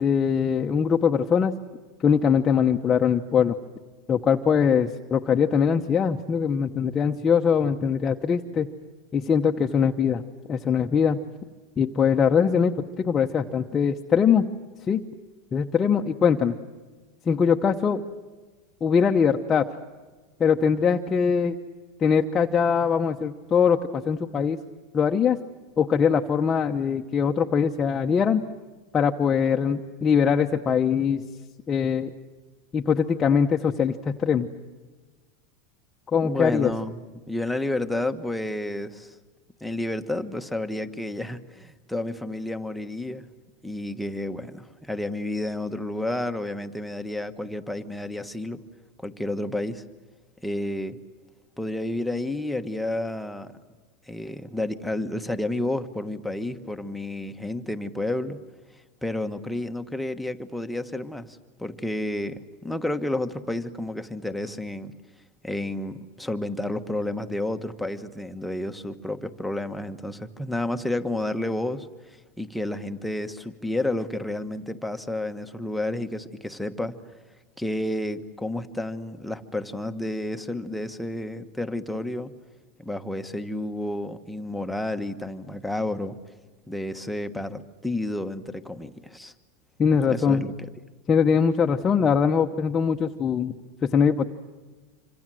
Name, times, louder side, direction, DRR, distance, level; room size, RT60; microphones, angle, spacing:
voice 1, 0.0-1.5 2.0-3.5 4.1-8.7 9.1-10.2 10.5-11.2 11.8-14.5 14.9-15.0 15.5-16.5 17.3-18.0 18.8-19.7 20.4-21.6 22.0-24.6 24.9-25.4 25.8-28.4 28.9-31.2 31.7-32.1 32.7-34.5 36.1-36.7 89.8-90.4 91.1-93.5 93.9-94.3, left 7 dB, 25° left, 3 dB, 1.0 m, -22 dB
voice 2, 36.2-39.2 39.6-43.3 43.6-48.6 49.0-49.8 50.4-51.0 51.6-53.5 54.1-58.4 59.0-64.9 65.4-76.9 77.6-82.3 82.8-86.2 86.7-89.3 90.1-90.7, left 1 dB, ahead, 6 dB, 1.3 m, -31 dB
26.5 x 25.5 x 7.7 m, 1.3 s
supercardioid pair, 140°, 0 cm